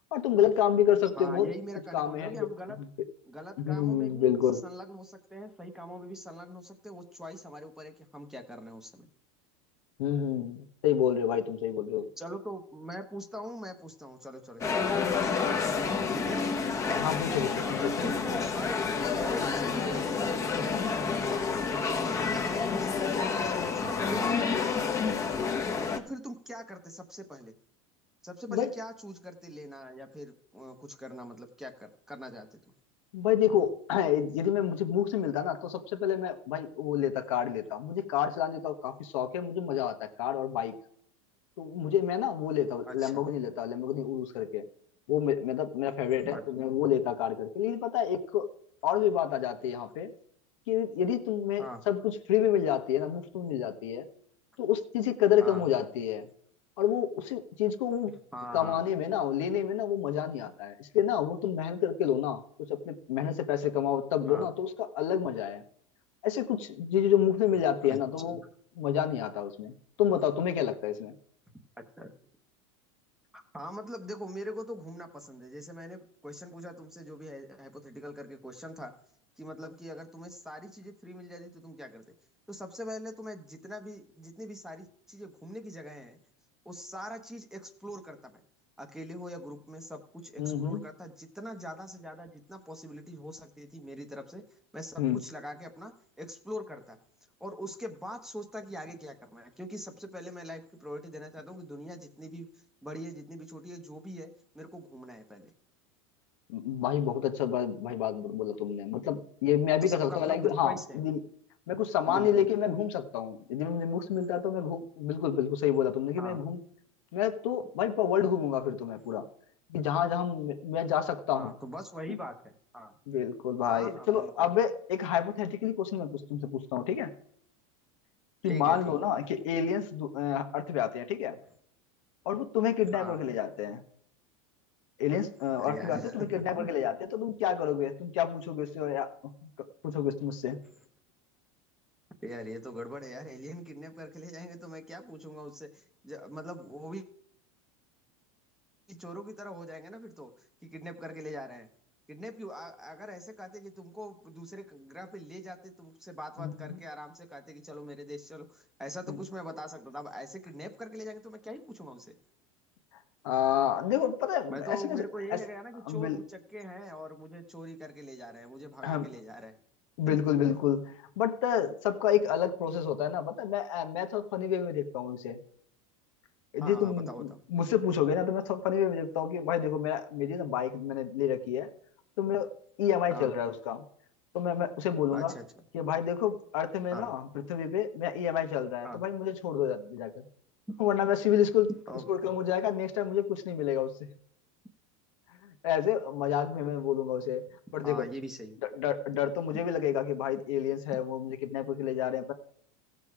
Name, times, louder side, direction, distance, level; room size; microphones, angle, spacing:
voice 1, 0.1-1.5 1.9-2.5 2.8-2.9 3.6-4.6 10.0-12.1 17.0-18.2 28.5-28.7 33.1-40.7 41.6-44.6 45.1-48.5 48.8-50.1 50.7-54.1 54.6-56.3 56.8-58.1 58.5-65.6 66.2-68.4 68.8-71.1 90.4-90.8 95.0-95.2 106.5-111.2 111.7-116.6 117.1-119.2 119.7-121.5 122.1-122.2 123.1-127.1 128.4-131.4 132.2-133.8 135.0-139.5 139.8-140.6 156.4-156.7 159.1-159.2 163.2-165.0 165.3-165.4 165.9-166.2 168.8-169.1 170.0-175.4 176.5-181.7 182.2-182.5 182.8-183.8 184.3-185.3 185.7-190.3 190.8-191.7 192.1-194.1 195.4-197.4 197.7-198.1 198.6-202.3, left 10 dB, 75° left, 1.3 m, -29 dB
voice 2, 1.2-2.8 3.2-4.3 4.6-9.1 12.2-14.8 16.1-16.5 17.6-18.8 19.2-20.8 21.1-21.5 22.0-24.6 25.9-27.5 28.2-32.7 42.9-43.2 46.2-46.4 51.6-51.8 55.4-55.6 58.1-58.8 64.3-64.5 67.8-68.0 71.8-72.1 73.3-78.9 79.4-82.0 82.5-86.2 86.6-88.4 88.8-94.4 94.7-97.0 97.4-102.5 102.8-105.5 109.8-111.0 112.1-112.4 116.2-116.4 121.3-122.9 123.7-124.5 128.4-128.9 132.9-133.2 135.6-136.7 142.2-147.0 148.9-150.3 150.6-151.7 152.1-162.1 164.5-169.6 170.1-170.2 176.6-177.4 183.1-183.3 185.1-185.4 186.9-187.1 188.8-189.0 191.7-192.3 197.8-198.6, equal, 5° right, 1.1 m, -43 dB
sound 1, 14.6-26.0, left 5 dB, 20° left, 1.1 m, -29 dB
15.5 x 6.7 x 4.8 m
supercardioid pair, 140°, 16 cm